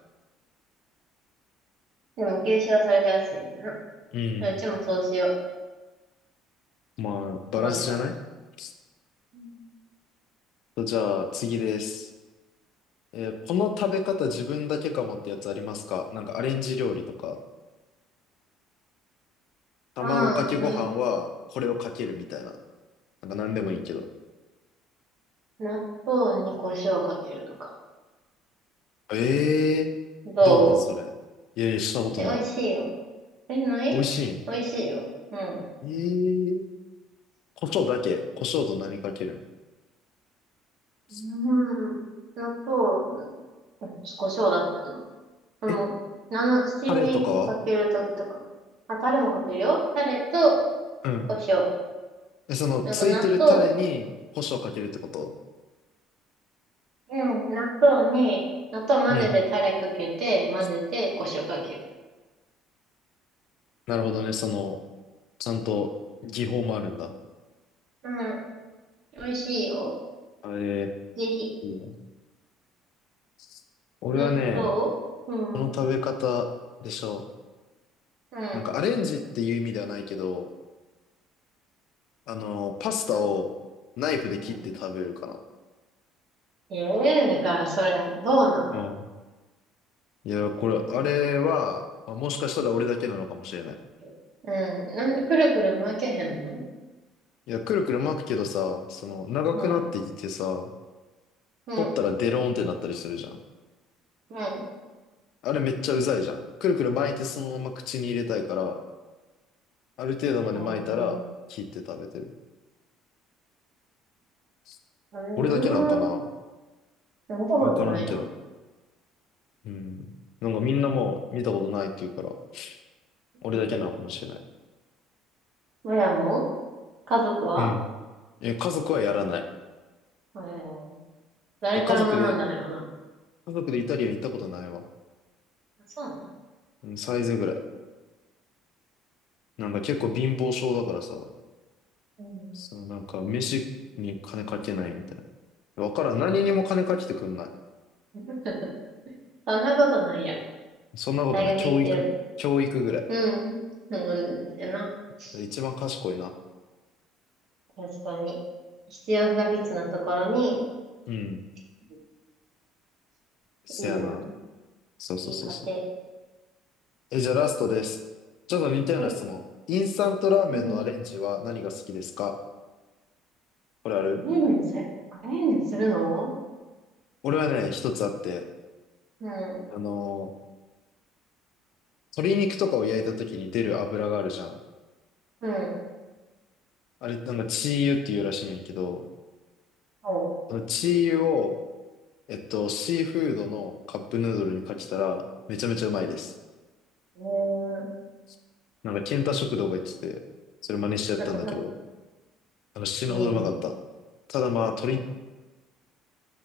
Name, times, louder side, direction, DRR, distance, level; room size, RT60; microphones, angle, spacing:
voice 1, 2.2-3.7 4.4-5.3 7.6-8.0 9.3-9.5 20.0-20.8 25.6-25.8 26.1-27.4 30.3-30.8 32.2-32.9 33.5-34.2 34.5-35.6 41.1-42.0 42.4-43.2 43.8-45.0 45.6-45.9 46.3-47.2 47.7-48.0 48.9-50.5 51.3-51.6 52.8-53.6 57.1-58.4 58.7-61.8 68.0-68.4 69.2-69.9 71.2-71.5 74.1-74.3 74.5-74.9 75.3-75.7 78.3-78.6 84.5-84.6 86.7-88.8 94.0-94.1 94.4-96.6 99.5-99.8 101.7-101.9 104.3-104.6 110.5-111.2 115.1-116.1 117.3-118.2 123.7-123.8 125.8-126.4 127.1-127.7 130.3-130.9 131.6-132.8 136.0-136.2 142.2-142.5 148.1-148.7 149.5-150.4 151.3-152.1 153.1-153.5 153.9-154.9 155.2-155.4 157.8-158.4 158.9-160.6 163.8-164.3 165.2-165.4 165.7-165.8 169.0-169.1 170.5-170.8 174.2-174.8 175.1-176.3 179.2-179.6 185.4-185.7 190.0-190.3 197.2-197.9 201.2-201.5 203.1-203.5, right 2 dB, 60° right, -2 dB, 1.0 m, -25 dB
voice 2, 4.1-4.6 7.0-8.1 8.6-8.7 10.8-12.1 13.1-17.4 20.0-22.5 23.2-24.1 29.1-29.9 30.5-31.1 31.6-32.4 33.9-34.5 35.8-36.6 37.6-39.4 41.1-41.2 45.7-45.8 46.9-47.5 51.0-51.3 52.5-55.3 59.1-59.3 63.9-64.8 65.4-65.9 66.2-67.1 70.4-70.9 71.6-72.0 73.5-73.6 74.0-74.7 75.5-76.5 76.8-77.3 78.5-80.5 82.3-83.5 84.0-85.4 88.7-89.1 90.2-93.7 97.5-100.7 101.8-103.4 105.4-108.8 110.0-111.2 111.5-112.3 114.7-114.8 115.4-116.2 117.6-118.3 119.6-120.1 120.4-122.8 123.4-124.4 127.6-127.9 128.4-129.5 131.9-132.3 133.5-134.8 136.8-137.6 139.6-141.2 142.5-143.6 144.0-145.0 145.8-147.5 150.9-151.9 152.4-153.0 155.3-156.3 161.1-161.4 163.7-164.2 165.0-165.6 167.1-168.0 168.5-169.4 169.7-172.3 173.8-174.2 177.2-178.4 179.7-180.3 182.1-184.5 187.0-189.0 190.5-191.5 192.3-196.3 198.8-200.2 200.7-201.7 202.8-203.7 204.3-205.0, left 6 dB, 70° left, 7 dB, 0.3 m, -28 dB
5.8 x 2.8 x 2.5 m, 1.2 s
cardioid pair, 110°, 0 cm